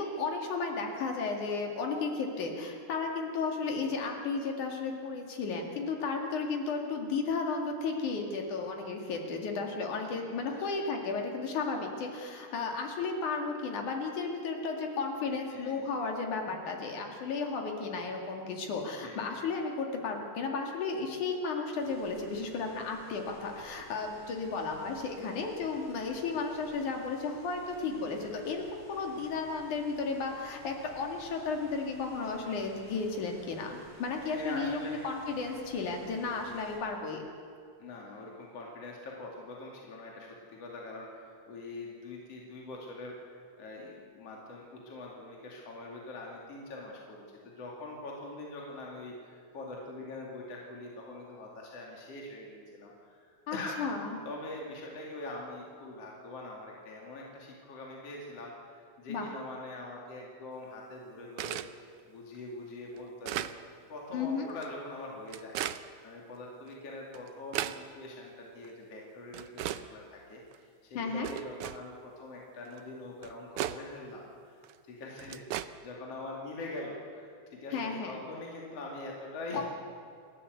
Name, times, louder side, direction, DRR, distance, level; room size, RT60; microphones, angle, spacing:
voice 1, 0.0-37.2 53.5-54.2 59.1-59.3 64.1-64.5 71.0-71.3 77.7-78.2 79.5-79.6, left 4 dB, 90° left, 2 dB, 3.8 m, -34 dB
voice 2, 10.0-10.7 15.5-15.9 19.0-19.3 34.3-35.1 35.4-35.6 36.5-36.6 37.8-53.7 54.3-61.6 62.1-63.5 63.9-74.5 74.8-79.6, left 2 dB, 55° left, -2 dB, 3.5 m, -43 dB
sound 1, 21.8-36.8, equal, 70° left, 9.3 m, -56 dB
sound 2, 61.4-61.7 62.3-62.4 63.0-63.5 64.5-64.6 65.3-65.8 66.7-66.8 67.1-67.8 68.6-68.7 69.3-69.8 70.5-70.6 71.2-71.8 72.8-72.9 73.2-73.8 74.6-74.7 75.2-75.7, right 12 dB, 85° right, 1.3 m, -35 dB
28.5 x 13.0 x 8.1 m, 2.3 s
omnidirectional pair, 3.4 m